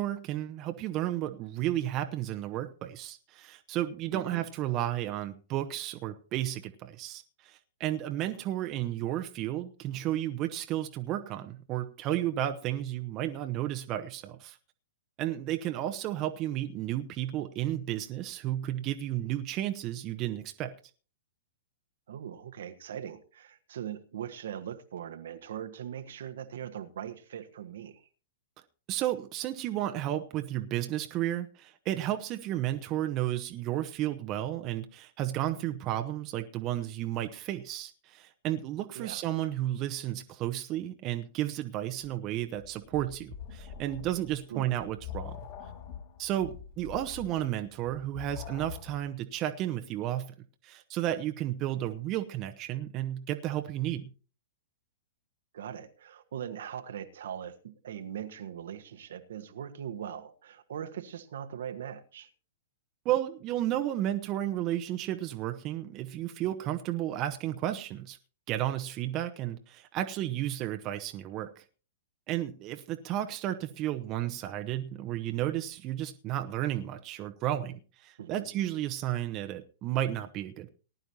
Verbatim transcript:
can help you learn what really happens in the workplace. So you don't have to rely on books or basic advice. And a mentor in your field can show you which skills to work on or tell you about things you might not notice about yourself. And they can also help you meet new people in business who could give you new chances you didn't expect. Oh, okay, exciting. So then what should I look for in a mentor to make sure that they are the right fit for me? So, since you want help with your business career, it helps if your mentor knows your field well and has gone through problems like the ones you might face. And look for Yeah. someone who listens closely and gives advice in a way that supports you and doesn't just point out what's wrong. So, you also want a mentor who has enough time to check in with you often so that you can build a real connection and get the help you need. Got it. Well, then how could I tell if a mentoring relationship is working well or if it's just not the right match? Well, you'll know a mentoring relationship is working if you feel comfortable asking questions, get honest feedback, and actually use their advice in your work. And if the talks start to feel one sided, or you notice you're just not learning much or growing, that's Hmm. usually a sign that it might not be a good.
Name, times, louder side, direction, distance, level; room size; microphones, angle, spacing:
voice 1, 0.0-14.6 15.2-20.7 28.9-45.4 46.2-50.3 50.6-54.1 63.0-68.2 68.5-71.6 72.3-80.7, right 13 dB, 35° right, 1.0 m, -33 dB
voice 2, 4.1-4.4 22.1-28.1 38.9-39.2 44.5-44.7 55.5-62.3 78.2-78.5, right 9 dB, 65° right, 1.3 m, -40 dB
sound 1, 42.0-49.1, left 9 dB, 50° left, 4.7 m, -45 dB
19.0 x 10.5 x 2.8 m
hypercardioid pair, 110°, 0 cm